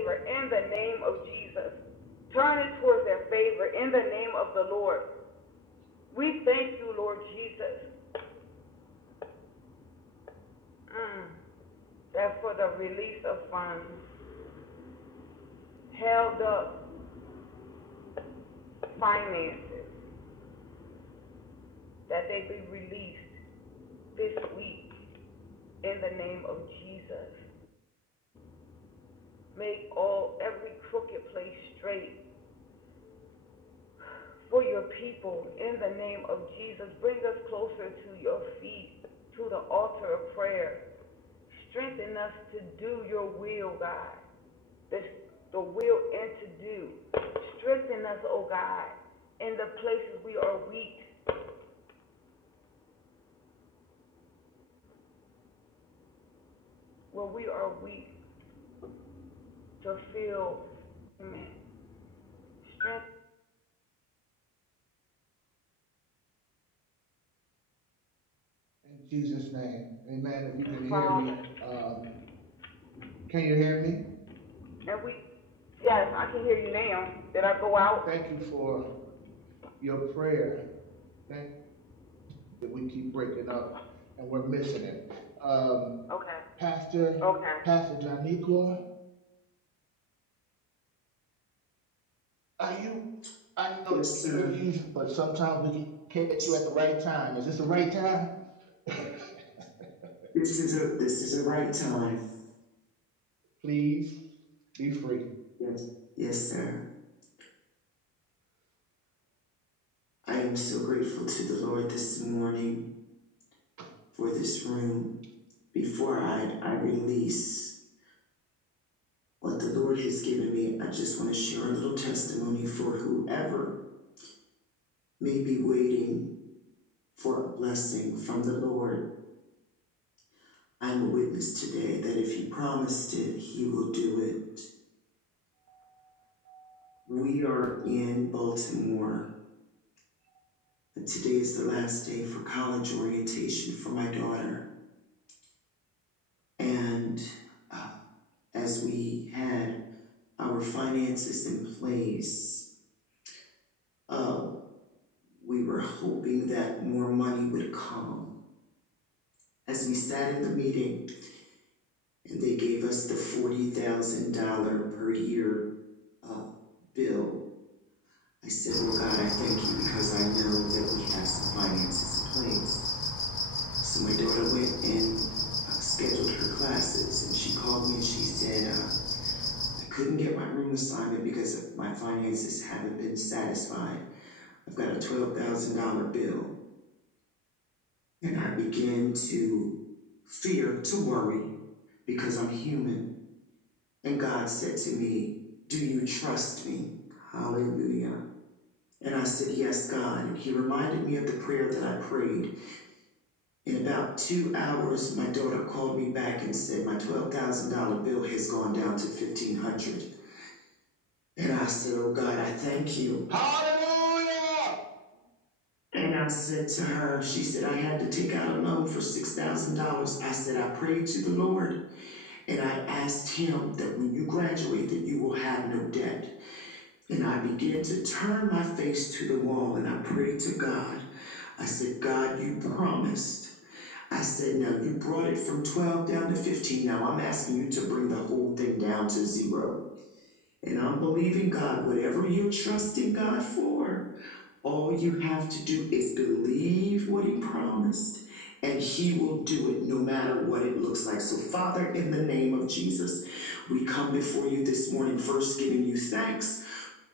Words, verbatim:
in the name of Jesus. Turn it towards their favor in the name of the Lord. We thank you, Lord Jesus, mm. that for the release of funds held up finances, that they be released this week in the name of Jesus. Make all, every crooked place straight for your people in the name of Jesus. Bring us closer to your feet, to the altar of prayer. Strengthen us to do your will, God. The, the will and to do. Strengthen us, oh God, in the places we are weak. Where we are weak to feel, amen, strength. In Jesus' name, amen. If you can hear me, um, can you hear me? And we, yes, I can hear you now. Did I go out? Thank you for your prayer. Thank you that we keep breaking up and we're missing it. Um, okay. Pastor, okay. Pastor Janiqua, are you, I know yes, you're confused, but sometimes we can catch you at the right time. Is this the right time? This is a, this is the right time. Please be free. Yes, yes, sir. I am so grateful to the Lord this morning for this room. Before I, I release what the Lord has given me, I just want to share a little testimony for whoever may be waiting for a blessing from the Lord. I'm a witness today that if He promised it, He will do it. We are in Baltimore, and today is the last day for college orientation for my daughter. And uh, as we had our finances in place, uh, we were hoping that more money would come. As we sat in the meeting, and they gave us the forty thousand dollars per year uh, bill, I said, well, God, I thank you because I know that we have some finances in place. So my daughter went and scheduled her classes, and she called me and she said, uh, I couldn't get my room assignment because my finances haven't been satisfied. I've got a twelve thousand dollars bill. And I began to fear, to worry, because I'm human. And God said to me, do you trust me? Hallelujah. And I said, yes, God. And He reminded me of the prayer that I prayed. In about two hours, my daughter called me back and said, my twelve thousand dollars bill has gone down to fifteen hundred dollars. And I said, oh God, I thank you. Hallelujah! And I said to her, she said, I had to take out a loan for six thousand dollars. I said, I prayed to the Lord, and I asked Him that when you graduate, that you will have no debt. And I began to turn my face to the wall, and I prayed to God. I said, God, you promised. I said, now you brought it from twelve down to fifteen. Now I'm asking you to bring the whole thing down to zero. And I'm believing God, whatever you're trusting God for, all you have to do is believe what He promised, and He will do it no matter what it looks like. So Father, in the name of Jesus, we come before you this morning, first giving you thanks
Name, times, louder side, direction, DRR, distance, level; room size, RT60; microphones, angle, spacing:
voice 1, 0.0-5.1 5.5-27.7 28.4-28.7 28.9-41.2 41.5-44.3 44.9-49.0 49.4-51.4 57.1-63.1 70.6-73.3 74.3-75.2 75.8-78.1 79.2-79.8 80.9-81.1 82.1-82.3 83.6-83.9 86.1-86.4 87.2-87.7, left 4 dB, 10° left, 8 dB, 0.3 m, -34 dB
voice 2, 68.8-71.3 71.6-72.1 73.3-74.1 78.1-78.2 78.5-78.9 79.8-80.6 81.3-81.4 82.6-83.6 84.2-85.9 86.6-87.2 87.7-88.8 92.6-93.0 93.6-95.8 96.1-98.4 98.9-99.4 103.6-104.2 104.7-105.2 113.8-113.9 135.7-135.9 136.5-136.9 213.3-214.8, right 3 dB, 35° right, 2 dB, 1.3 m, -30 dB
voice 3, 93.9-94.5 100.3-102.2 105.6-105.7 106.2-106.8 110.2-112.8 114.1-115.1 115.7-117.7 119.4-123.7 124.2-124.3 125.2-126.2 127.2-129.0 130.8-134.7 137.1-139.2 141.1-144.6 146.6-147.4 147.7-148.0 148.5-149.7 150.4-152.6 153.3-153.4 154.1-154.4 155.4-158.3 159.7-161.0 161.2-161.4 162.2-165.6 166.2-166.4 166.9-167.3 168.4-172.7 173.8-175.2 175.6-179.5 179.9-186.5 188.2-189.7 190.3-191.5 192.1-193.0 194.0-195.3 195.7-196.9 197.1-198.2 199.0-202.8 203.6-210.5 211.4-213.2 215.9-239.7 240.6-256.9, left 2 dB, 70° left, -7 dB, 1.6 m, -30 dB
sound 1, 168.7-179.8, left 2 dB, 40° left, 1.7 m, -32 dB
5.4 x 3.8 x 4.6 m, 1.0 s
figure-of-eight pair, 55°, 49 cm